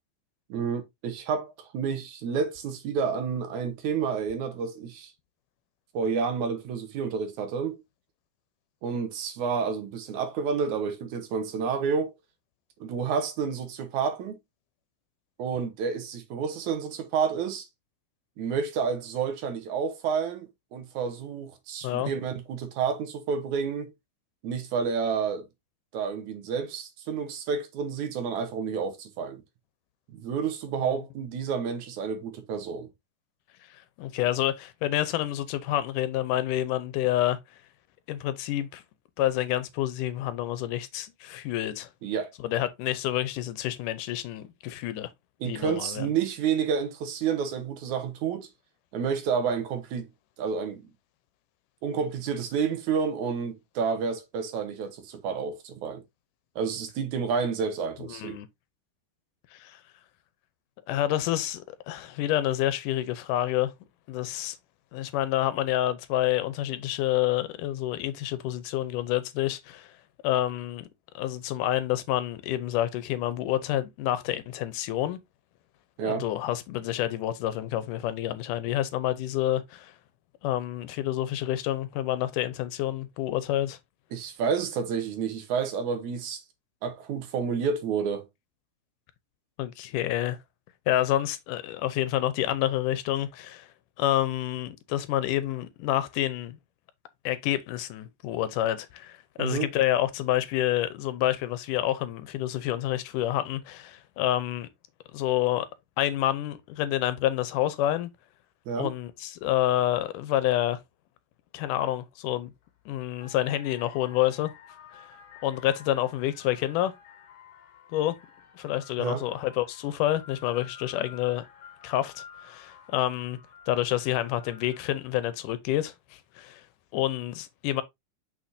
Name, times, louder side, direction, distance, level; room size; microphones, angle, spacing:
voice 1, 0.5-5.1 5.9-7.8 8.8-12.1 12.8-14.4 15.4-17.7 18.4-23.9 24.4-25.5 25.9-29.4 30.1-32.9 42.0-42.3 45.4-48.5 48.9-50.1 50.4-50.9 51.8-56.0 56.6-58.4 76.0-76.3 84.1-86.4 86.8-88.3 99.4-99.7 108.7-108.9 119.0-119.2, right 6 dB, 70° right, 2.5 m, -30 dB
voice 2, 34.0-37.4 38.1-38.8 39.2-41.9 42.4-45.1 45.5-46.1 58.1-58.5 59.5-59.8 60.9-63.7 64.1-64.6 64.9-69.9 70.2-70.9 71.2-75.2 76.0-79.9 80.4-83.8 89.6-90.4 90.9-93.7 94.0-96.6 97.2-104.7 105.1-105.7 106.0-108.1 108.8-110.8 111.5-112.5 112.9-114.5 115.4-116.9 117.9-118.2 118.6-121.4 121.8-123.4 123.7-126.6 126.9-127.8, left 13 dB, 90° left, 2.4 m, -28 dB
sound 1, 112.5-112.7 113.1-125.2, left 8 dB, 70° left, 2.4 m, -51 dB
6.3 x 6.0 x 2.7 m
omnidirectional pair, 3.6 m